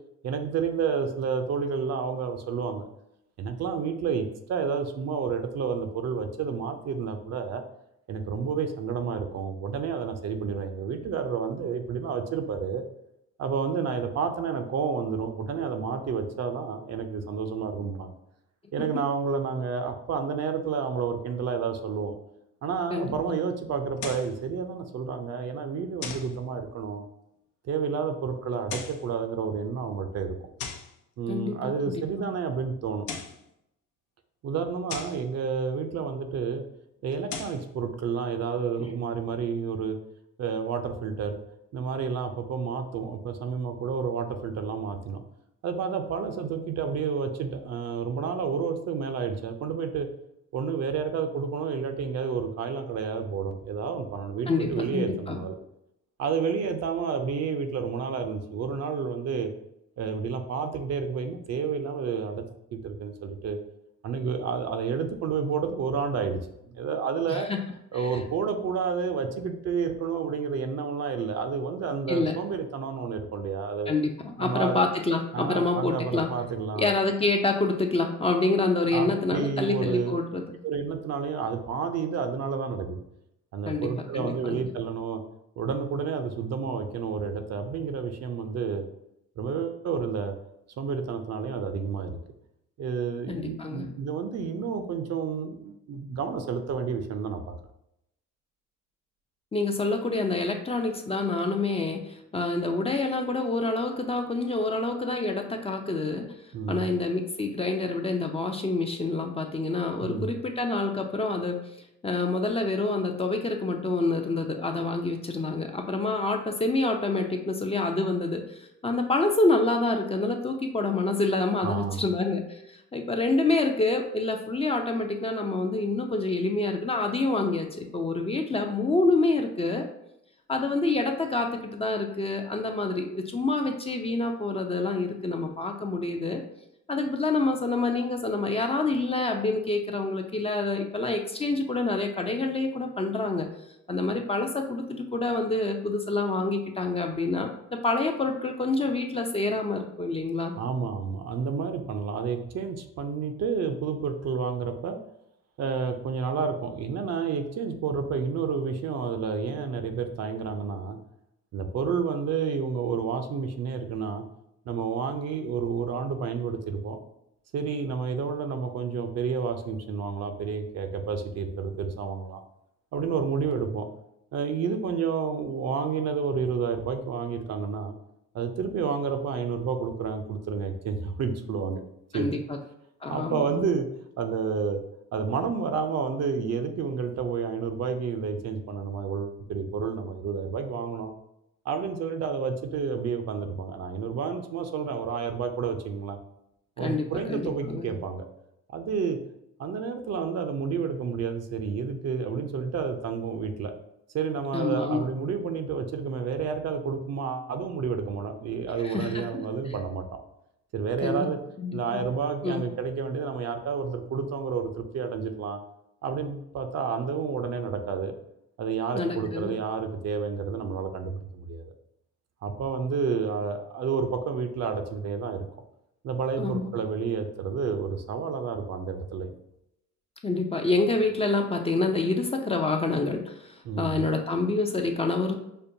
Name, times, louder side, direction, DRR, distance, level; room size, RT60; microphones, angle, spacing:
voice 1, 0.2-2.9 3.4-7.6 8.1-12.9 13.4-18.1 18.7-22.1 22.6-27.1 27.7-30.4 31.2-33.1 34.4-36.6 37.0-40.0 40.4-41.4 41.7-45.2 45.6-50.1 50.5-55.6 56.2-59.5 60.0-62.4 62.7-63.6 64.0-67.5 67.9-73.9 74.4-74.8 75.3-76.9 78.9-80.1 80.6-83.0 83.5-85.2 85.6-88.8 89.4-90.3 90.8-92.2 92.8-97.6 106.5-106.9 110.0-110.4 121.6-122.0 150.6-155.0 155.6-161.0 161.5-164.2 164.7-167.0 167.5-172.4 172.9-173.8 174.3-177.9 178.3-181.8 182.1-182.4 183.1-183.9 184.2-184.8 185.1-191.1 191.7-196.2 196.8-198.2 198.7-199.2 199.6-203.7 204.1-210.1 210.7-211.4 211.7-215.6 216.0-218.1 218.6-221.7 222.4-225.5 226.0-229.4 233.6-234.0, right 6 dB, 60° right, 6 dB, 0.5 m, -30 dB
voice 2, 22.9-23.5 31.3-32.3 38.8-38.9 54.5-55.4 67.3-67.6 68.1-68.2 72.1-72.4 73.9-76.3 76.8-80.5 83.6-84.7 93.3-93.9 99.5-106.3 106.7-111.6 112.0-129.9 130.5-136.4 136.9-143.5 143.9-150.5 182.1-182.6 183.0-183.7 196.8-197.9 204.5-205.0 208.8-209.4 211.0-211.3 211.6-212.0 212.4-212.6 218.9-219.5 226.4-226.7 230.2-235.3, left 3 dB, 20° left, 4 dB, 0.4 m, -27 dB
sound 1, 24.0-24.4 26.0-26.4 28.5-29.1 30.6-31.0 32.9-33.4 34.9-35.2 37.1-37.6, left 6 dB, 80° left, 0.6 m, -37 dB
5.2 x 2.2 x 2.6 m, 0.81 s
cardioid pair, 90°, 30 cm